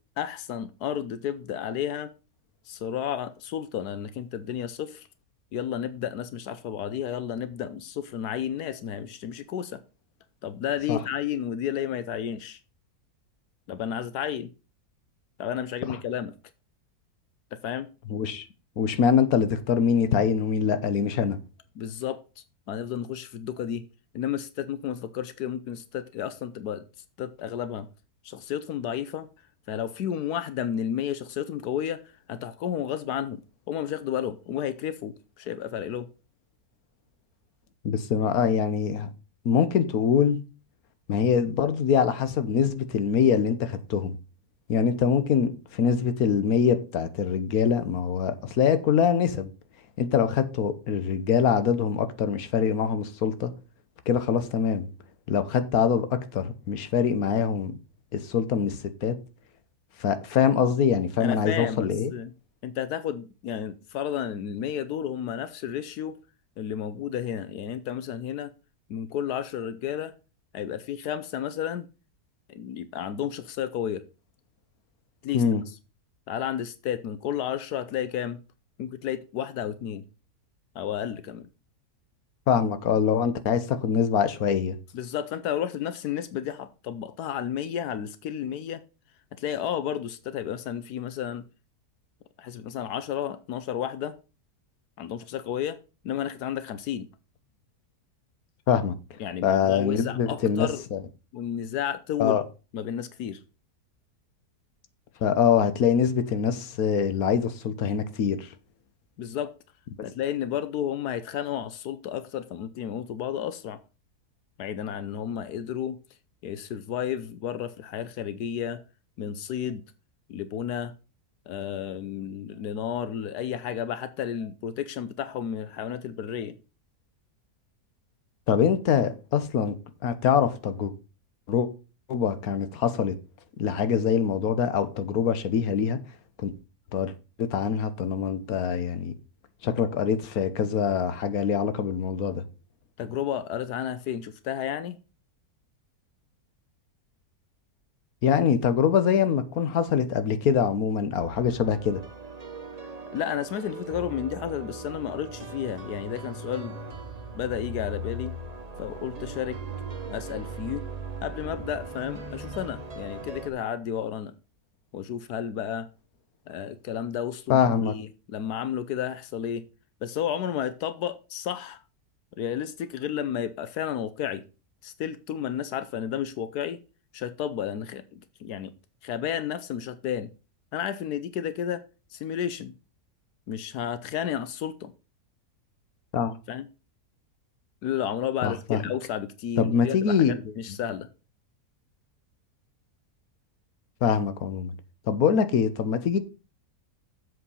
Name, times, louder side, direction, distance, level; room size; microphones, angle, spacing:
voice 1, 0.2-2.1 2.7-5.1 5.5-9.8 10.4-12.6 13.7-14.5 15.4-16.3 17.5-17.9 21.8-23.8 24.1-26.8 27.2-27.9 28.2-29.3 29.7-32.0 32.3-33.4 33.7-36.1 61.2-62.3 62.6-66.2 66.6-68.5 68.9-70.1 70.5-71.9 72.5-74.0 75.2-75.4 76.3-78.4 78.8-80.0 80.7-81.5 84.9-88.8 89.3-91.4 92.4-94.2 95.0-95.8 96.0-97.1 99.2-100.8 101.3-102.4 102.7-103.4 109.2-109.5 110.0-113.8 114.6-116.0 116.4-118.8 119.2-119.8 120.3-120.9 121.5-126.6 143.0-145.0 153.1-156.8 157.3-158.3 158.8-159.6 160.1-160.8 161.2-164.3 164.9-165.9 166.5-169.6 170.0-171.8 172.4-174.4 174.8-176.8 177.1-178.7 179.0-180.3 180.7-181.8 182.1-182.7 183.5-184.9 186.5-186.7 187.8-191.1, left 9 dB, 90° left, 1.3 m, -32 dB
voice 2, 18.1-18.5 18.8-21.4 37.8-39.1 39.4-40.4 41.1-44.2 44.7-49.5 50.0-53.5 54.1-54.9 55.3-57.8 58.1-59.1 60.0-62.1 75.3-75.6 82.5-84.8 98.7-98.9 99.4-101.0 102.2-102.4 105.2-108.5 110.0-110.1 128.5-129.7 130.0-130.9 131.5-131.7 132.1-133.1 133.6-136.0 136.4-136.5 136.9-137.1 137.4-139.1 139.6-142.4 148.2-152.0 167.5-167.9 186.1-186.3 188.4-188.8 189.6-190.3 194.0-194.7 195.1-196.2, left 7 dB, 70° left, 1.4 m, -24 dB
sound 1, 151.2-163.5, right 2 dB, 30° right, 1.0 m, -39 dB
7.8 x 6.2 x 5.5 m
omnidirectional pair, 1.6 m